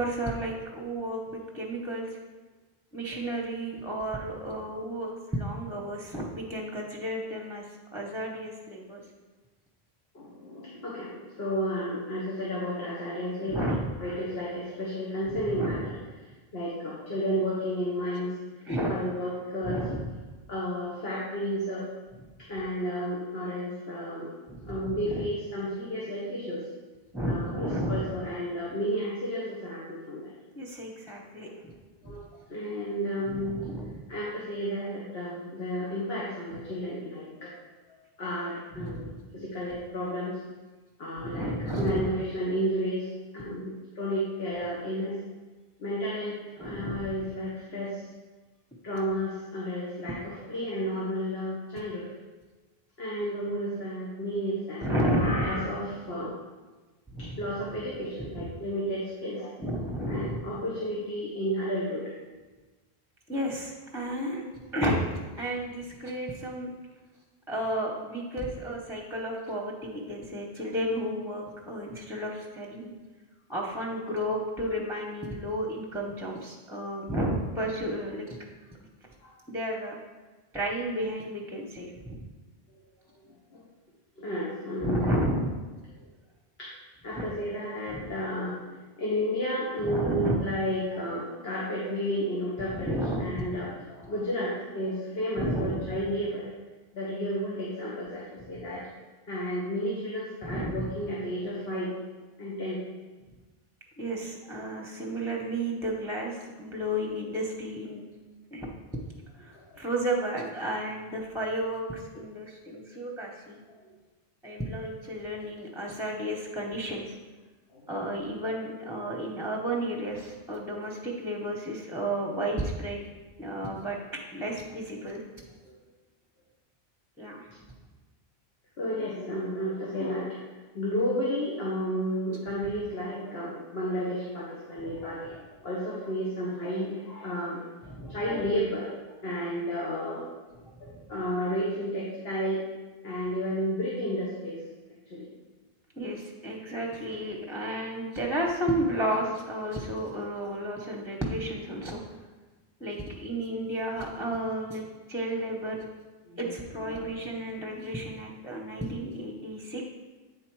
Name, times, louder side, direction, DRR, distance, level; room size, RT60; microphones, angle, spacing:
voice 1, 0.0-2.2 2.9-7.6 7.9-9.0 13.5-13.8 15.3-15.9 18.7-18.9 19.6-20.1 24.5-25.3 27.1-28.1 30.6-31.7 32.0-32.1 33.3-34.0 38.7-39.2 41.2-42.0 46.6-47.1 54.8-55.5 57.1-57.4 58.2-58.3 59.6-60.5 63.3-64.4 64.7-66.7 67.5-72.9 73.5-78.4 79.5-80.0 80.5-82.2 84.8-85.5 87.2-87.3 87.9-88.1 89.8-90.4 92.7-93.3 95.4-95.9 100.4-101.0 104.0-108.0 108.5-108.7 109.4-113.6 114.4-117.2 117.9-123.1 123.4-124.0 124.3-125.2 127.2-127.5 137.9-138.1 140.6-140.7 146.0-152.0 152.8-155.8 156.4-159.9, right 1 dB, 5° right, -1 dB, 0.7 m, -32 dB
voice 2, 10.1-13.7 14.0-16.0 16.5-18.3 18.9-19.8 20.5-21.9 22.5-24.3 24.6-26.6 27.2-30.3 31.4-31.5 32.0-33.6 34.1-37.5 38.2-40.4 41.0-43.1 43.3-45.2 45.8-48.0 48.8-52.1 53.0-56.3 57.2-59.7 60.1-62.1 79.2-79.3 83.5-83.6 84.2-85.2 86.6-86.7 87.0-96.5 96.9-98.9 99.3-102.0 102.4-102.8 109.5-109.8 113.7-113.8 117.7-117.8 125.6-125.7 128.8-130.4 130.7-139.0 139.2-140.2 140.8-142.6 143.0-144.6 145.1-145.3 156.3-156.6 156.9-157.1, equal, 75° left, -5 dB, 1.4 m, -32 dB
8.6 x 3.8 x 4.6 m, 1.2 s
omnidirectional pair, 1.0 m